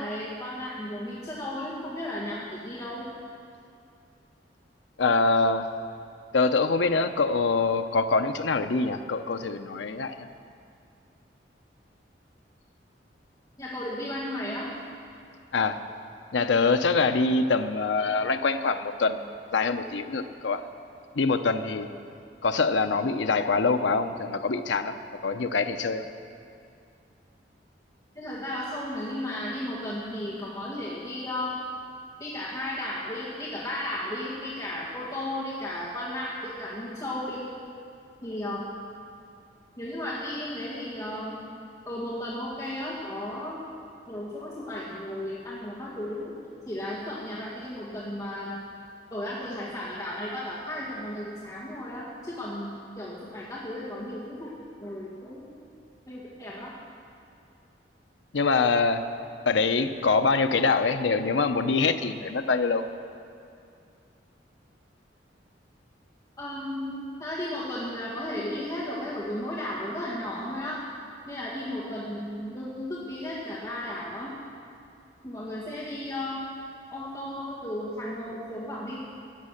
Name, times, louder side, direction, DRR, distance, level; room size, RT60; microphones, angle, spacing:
voice 1, 0.0-3.1 13.6-14.7 28.1-31.6 32.2-37.5 38.2-38.7 39.8-41.4 41.9-43.6 44.1-46.4 46.7-48.6 49.1-54.5 54.8-55.7 56.1-56.7 66.4-70.8 71.3-74.3 75.2-76.5 76.9-79.0, left 1 dB, 20° left, -8 dB, 1.8 m, -34 dB
voice 2, 5.0-5.7 6.3-10.3 15.5-15.8 16.3-20.6 21.1-21.9 22.4-25.0 25.2-26.1 58.3-59.0 59.5-62.9, left 4 dB, 90° left, 8 dB, 0.7 m, -24 dB
14.0 x 9.9 x 6.5 m, 2.5 s
head